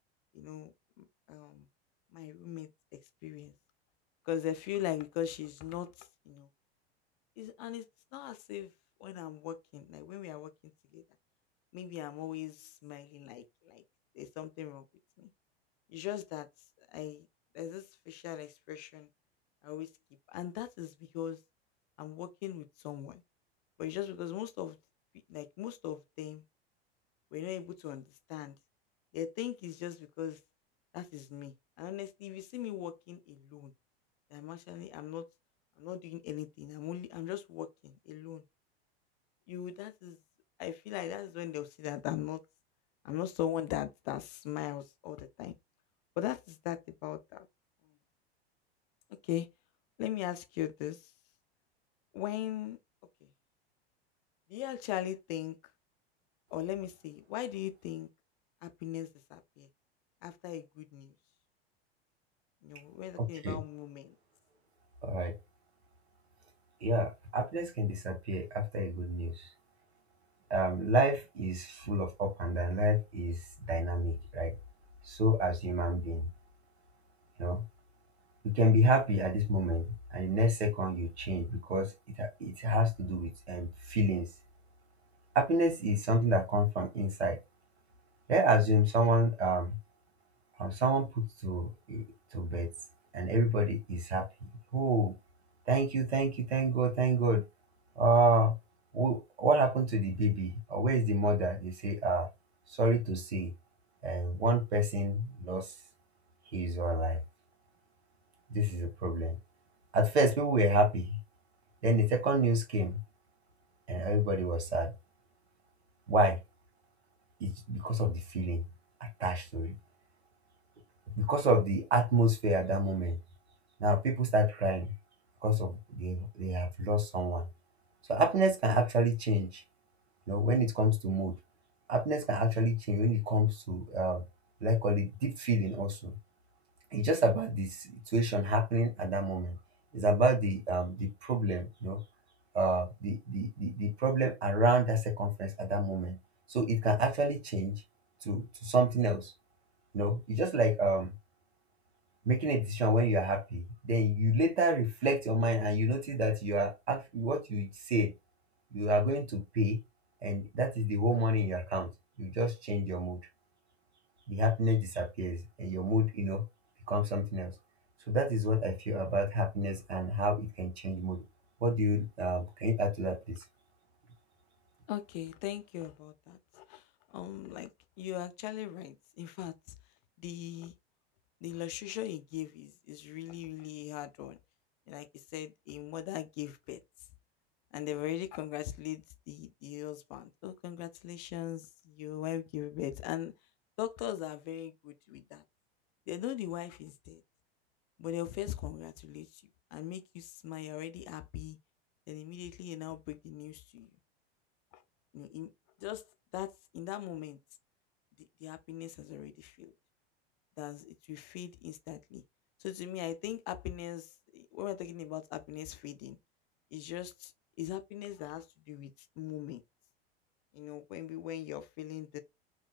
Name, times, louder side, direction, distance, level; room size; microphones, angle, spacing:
voice 1, 0.3-1.7 2.1-2.7 3.2-3.5 4.3-6.5 7.4-7.9 8.1-8.7 9.0-10.5 10.9-11.0 11.7-13.8 14.1-14.8 15.2-15.3 15.9-16.5 16.9-17.3 17.5-19.1 19.6-19.9 20.3-21.4 22.0-23.2 23.8-24.8 25.3-26.4 27.3-28.0 28.3-28.6 29.1-30.4 30.9-33.7 34.3-35.3 35.8-38.4 39.5-40.2 40.6-42.4 43.0-45.5 46.2-47.5 49.2-49.5 50.0-51.1 52.1-52.8 54.5-55.6 56.5-58.1 58.6-59.7 60.2-61.1 62.6-64.1 174.9-176.8 177.1-177.7 178.0-179.5 180.2-180.7 181.4-184.4 184.9-186.8 187.7-193.3 193.8-195.4 196.1-197.2 198.0-199.4 199.7-201.6 202.1-203.9 204.7-204.8 205.1-205.5 205.8-206.0 206.3-207.4 208.4-209.7 210.6-212.2 212.6-216.2 216.7-217.3 217.6-219.6 220.5-222.2, left 12 dB, 40° left, 0.4 m, -40 dB
voice 2, 63.2-63.6 65.0-65.3 66.8-69.5 70.5-73.4 73.7-74.5 75.0-76.3 77.4-77.6 78.4-81.9 82.2-84.3 85.3-87.4 88.3-89.8 90.6-92.0 92.3-92.7 93.1-95.1 95.7-97.4 98.0-98.6 98.9-102.3 102.7-103.5 104.0-105.7 106.5-107.2 108.5-109.4 109.9-111.2 111.8-113.0 113.9-114.9 116.1-116.4 117.4-118.6 119.0-119.8 121.1-123.2 123.8-124.9 125.4-127.4 128.1-129.6 130.3-131.4 131.9-134.2 134.6-136.2 136.9-139.6 139.9-142.0 142.5-146.2 146.5-147.8 148.2-149.3 149.9-151.1 152.3-158.1 158.7-159.8 160.2-161.9 162.2-163.2 164.3-166.4 166.9-167.5 168.1-171.2 171.6-173.4, equal, 80° right, 0.9 m, -29 dB
3.8 x 2.2 x 2.2 m
figure-of-eight pair, 90°, 32 cm